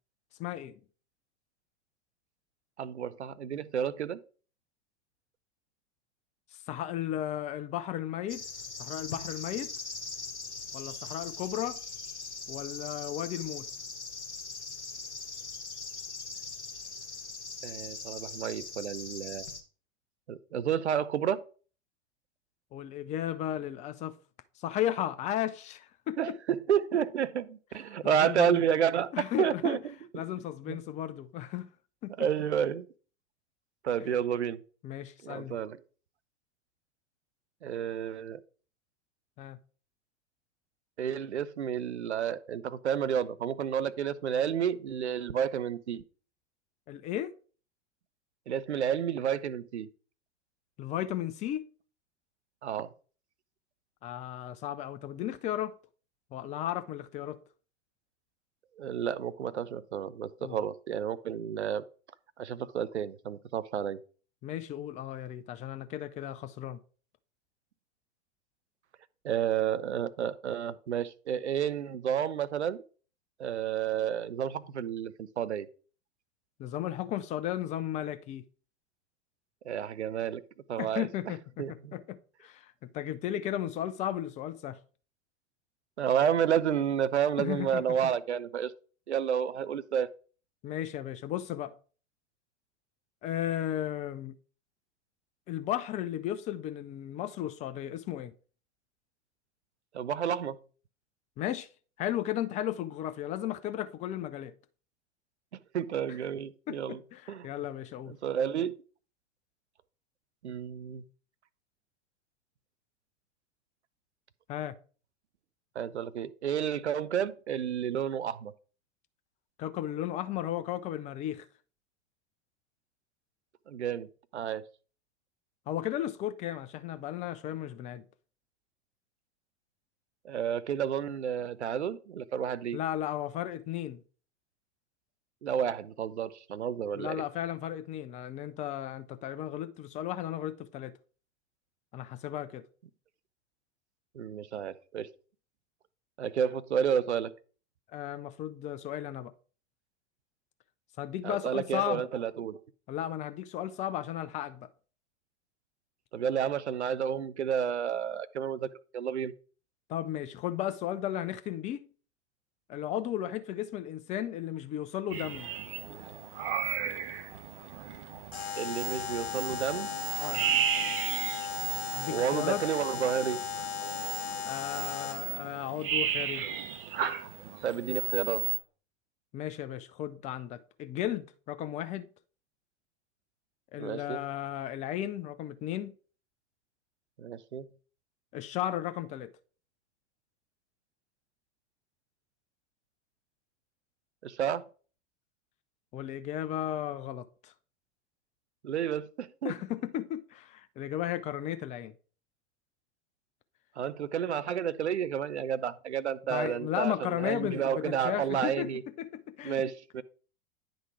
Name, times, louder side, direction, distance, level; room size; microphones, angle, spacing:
voice 1, 0.4-0.8 6.7-8.4 8.8-9.7 10.7-11.8 12.5-13.6 22.7-24.1 24.6-26.2 28.0-28.6 29.1-29.8 30.2-31.7 32.0-32.1 34.8-35.6 39.4-39.6 46.9-47.3 50.8-51.6 54.0-55.7 56.3-57.4 60.4-60.6 64.4-66.8 76.6-78.4 80.8-81.6 81.9-84.8 87.4-87.8 90.6-91.7 93.2-94.3 95.5-98.3 101.4-101.7 102.0-104.5 106.7-108.1 114.5-114.7 119.6-121.4 125.7-128.0 132.7-134.0 137.0-140.9 141.9-142.6 147.9-149.3 151.0-152.0 152.9-154.7 159.9-161.9 162.7-165.5 170.2-170.5 171.9-172.6 174.4-176.5 179.3-182.1 183.7-185.9 188.3-189.3 195.9-197.5 199.4-201.9 206.3-208.7 209.0-209.1 209.4-209.7, left 12 dB, 20° left, 0.4 m, -35 dB
voice 2, 2.8-4.2 17.6-19.5 20.3-21.4 26.2-30.2 30.7-30.8 32.2-32.9 33.8-34.6 35.2-35.8 37.6-38.4 41.0-46.0 48.5-49.9 52.6-52.9 58.8-61.8 62.4-64.0 69.2-72.8 73.4-75.7 79.6-80.4 80.7-81.3 81.6-81.9 86.0-88.7 89.1-90.1 99.9-100.6 105.5-107.0 107.3-107.5 108.1-108.8 110.4-111.0 115.8-118.5 123.7-124.1 124.3-124.7 130.2-132.8 135.4-137.2 144.1-145.1 146.2-147.3 151.2-152.6 156.1-158.7 158.9-159.3 168.6-169.9 172.1-173.5 177.6-178.4 183.8-184.2 187.2-187.7 194.2-194.7 198.6-199.5 203.8-208.8 209.4-210.0, right 9 dB, 75° right, 0.6 m, -31 dB
sound 1, 8.3-19.6, left 4 dB, 90° left, 0.9 m, -41 dB
sound 2, 165.1-178.6, right 9 dB, 55° right, 0.9 m, -34 dB
Alarm, 168.3-175.3, left 8 dB, 65° left, 1.2 m, -36 dB
9.5 x 3.8 x 4.6 m
figure-of-eight pair, 90°, 34 cm